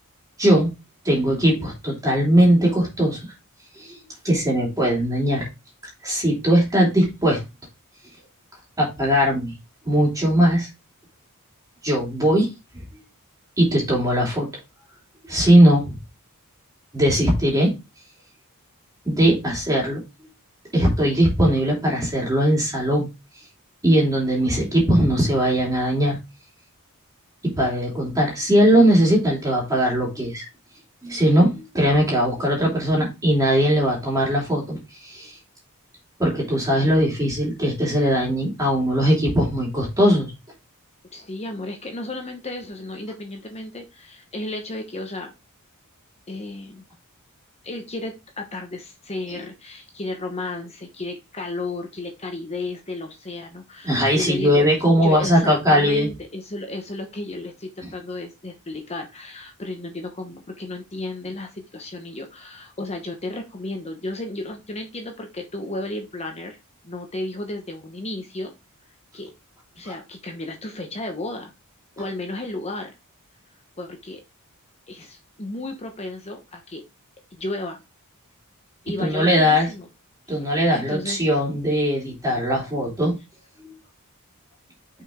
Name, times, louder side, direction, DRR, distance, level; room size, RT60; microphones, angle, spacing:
voice 1, 0.4-0.7 1.0-3.2 3.8-4.0 4.2-5.5 6.0-7.4 8.8-9.5 9.8-10.7 11.8-12.5 13.6-14.5 15.2-15.9 16.9-17.7 19.0-20.0 20.7-23.1 23.8-26.2 27.6-30.4 31.0-35.4 36.2-40.3 53.8-56.1 57.8-57.9 69.8-69.9 79.0-79.7 80.3-83.1 83.6-83.7, equal, 15° right, -3 dB, 2.9 m, -19 dB
voice 2, 41.1-45.3 46.3-46.8 47.6-54.7 55.0-66.6 66.8-68.5 69.1-69.3 69.7-71.5 72.0-72.9 73.8-74.2 74.9-76.8 77.3-77.8 78.9-79.9 80.7-81.3, left 2 dB, 30° left, 3 dB, 1.0 m, -33 dB
6.3 x 5.0 x 3.7 m, 0.24 s
head